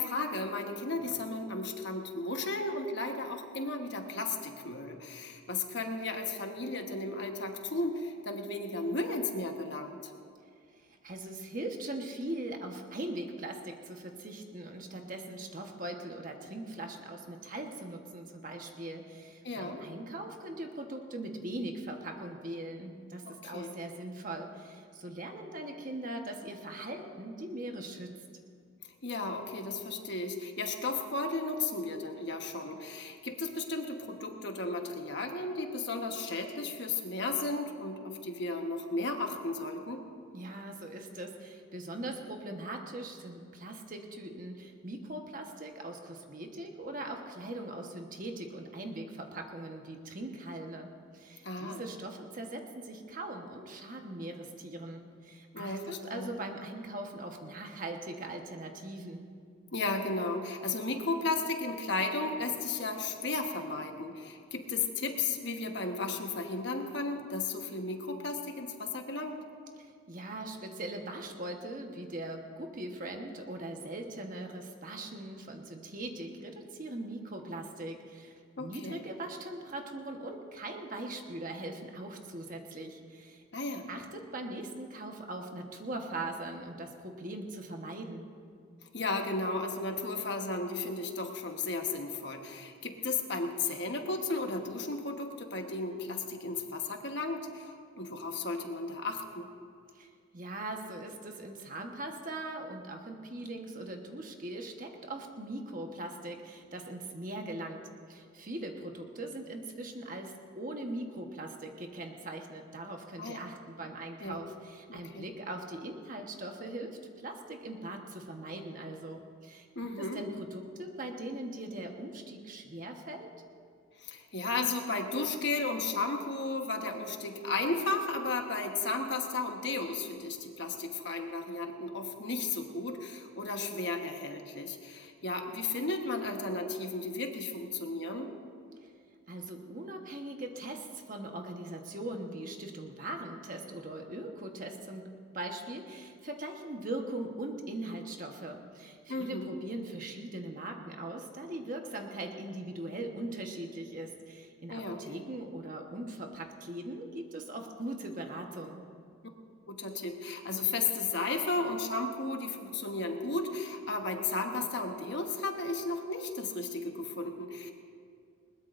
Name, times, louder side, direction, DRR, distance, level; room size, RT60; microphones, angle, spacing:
voice 1, 0.0-10.0 19.4-19.8 23.2-23.7 29.0-40.0 51.4-51.8 55.5-56.3 59.7-69.4 78.6-79.0 83.5-83.9 88.9-99.5 113.2-113.4 114.2-114.4 114.9-115.2 119.7-120.2 124.0-138.3 149.1-149.5 154.7-155.2 159.7-167.7, left 3 dB, 55° left, 4 dB, 1.2 m, -34 dB
voice 2, 10.8-28.1 40.3-59.3 69.8-83.4 83.9-88.3 99.9-107.8 108.1-123.3 138.8-138.9 139.3-145.1 145.3-158.8, right 1 dB, 40° right, 3 dB, 1.2 m, -41 dB
21.0 x 20.0 x 2.6 m, 2.2 s
head